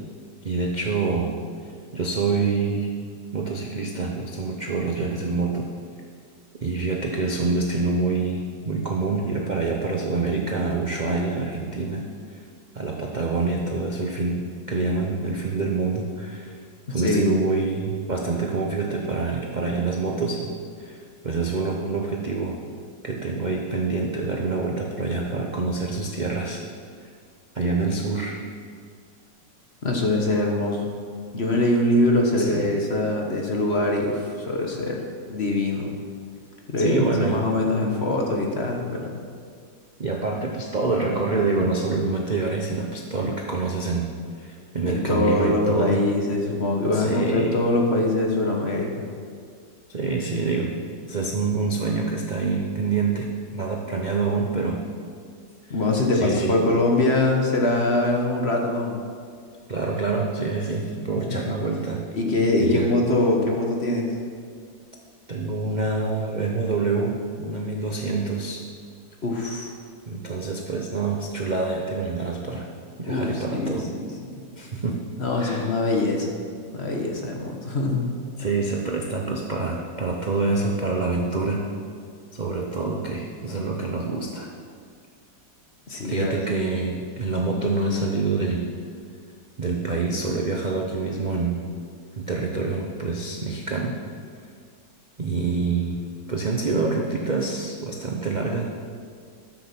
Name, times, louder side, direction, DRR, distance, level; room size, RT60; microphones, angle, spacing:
voice 1, 0.4-1.3 1.9-2.9 3.3-5.7 6.6-12.4 12.7-16.6 16.9-20.5 20.8-22.6 23.0-26.6 27.5-28.4 32.4-32.8 36.8-37.4 40.0-44.1 44.4-46.0 46.9-47.6 49.9-50.7 51.0-54.8 56.1-56.6 59.7-62.0 62.6-62.9 65.3-68.6 70.1-72.7 73.0-73.9 74.6-75.0 75.4-75.7 78.4-81.6 82.3-84.5 86.0-88.7 89.6-91.6 92.2-94.0 95.2-96.0 96.3-98.6, right 3 dB, 45° right, 0 dB, 0.6 m, -26 dB
voice 2, 17.0-17.4 29.8-30.9 31.3-35.0 35.3-35.9 36.7-39.2 44.8-49.1 55.7-59.0 62.1-64.1 69.2-69.7 73.0-74.4 75.2-76.3 76.7-78.0 85.9-86.5, left 2 dB, 40° left, 1 dB, 1.3 m, -23 dB
12.5 x 6.5 x 6.0 m, 2.1 s
omnidirectional pair, 1.9 m